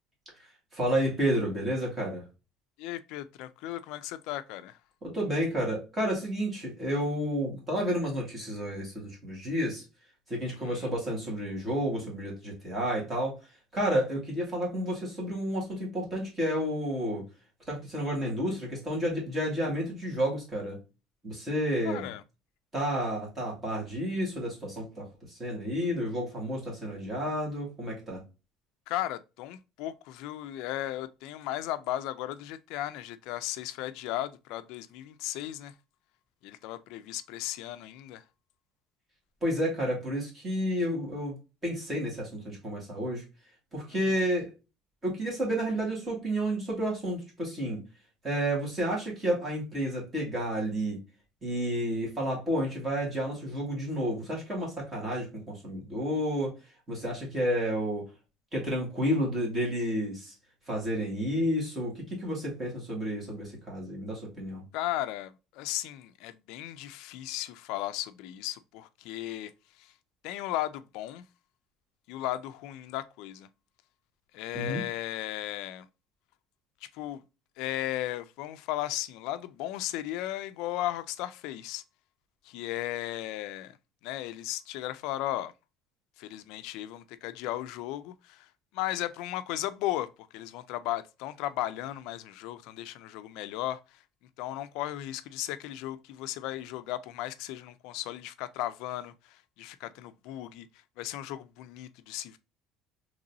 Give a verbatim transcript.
Fala aí, Pedro, beleza, cara? E aí, Pedro, tranquilo? Como é que você tá, cara? Eu tô bem, cara. Cara, é o seguinte, eu tava vendo umas notícias aí esses últimos dias. Sei que a gente conversou Hum, bastante sobre jogo, sobre G T A e tal. Cara, eu queria falar com você sobre um assunto importante que é o que tá acontecendo agora na indústria, a questão de, adi- de adiamento de jogos, cara. Você cara, tá, tá a par disso, da situação que tá acontecendo aí, do jogo famoso tá sendo adiado? Como é que tá? cara, tô um pouco, viu? É, eu tenho mais a base agora do G T A, né? G T A seis foi adiado pra dois mil e vinte e seis, né? E ele tava previsto pra esse ano ainda. Pois é, cara, é por isso que eu, eu pensei nesse assunto de conversar hoje, Uhum. porque eu queria saber, na realidade, a sua opinião sobre o assunto. Tipo assim, é, você acha que a, a empresa pegar ali e falar, pô, a gente vai adiar nosso jogo de novo, você acha que é uma sacanagem com o consumidor? Você acha que é, o, que é tranquilo de- deles fazerem isso? O que, que, que você pensa sobre, sobre esse caso aí? Me dá a sua opinião. Cara, assim, é bem difícil falar sobre isso porque tem o lado bom e o lado ruim da coisa. Uhum, É. Tipo, é, vamos falar assim, o lado bom seria igual a Rockstar fez, que é, né, eles chegaram e falaram, ó, felizmente aí vamos ter que adiar o jogo, mas é para uma coisa boa, porque eles vão traba estão trabalhando mais no jogo, estão deixando o jogo melhor, então não corre o risco de ser aquele jogo que você vai jogar, por mais que seja num console, de ficar travando, de ficar tendo bug, vai ser um jogo bonito de se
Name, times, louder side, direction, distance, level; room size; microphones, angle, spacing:
voice 1, 0.7-2.2 5.0-9.8 10.3-13.4 13.7-17.3 17.7-20.8 21.2-22.1 22.7-28.2 39.4-41.4 41.6-43.2 43.7-44.5 45.0-47.8 48.2-51.0 51.4-56.6 56.9-58.1 58.5-60.3 60.7-64.6 74.5-74.8, equal, 20° right, 1.9 m, -31 dB
voice 2, 2.8-4.8 10.6-10.9 21.8-22.2 28.9-35.7 36.4-38.2 44.1-44.2 64.7-69.5 69.8-69.9 70.2-71.2 72.1-73.5 74.3-75.9 76.8-77.2 77.6-81.8 82.4-83.8 84.0-85.5 86.2-88.5 88.7-94.0 94.4-100.7 101.0-102.4, left 14 dB, 70° left, 0.3 m, -36 dB
3.9 x 3.0 x 2.6 m
cardioid pair, 160°, 0 cm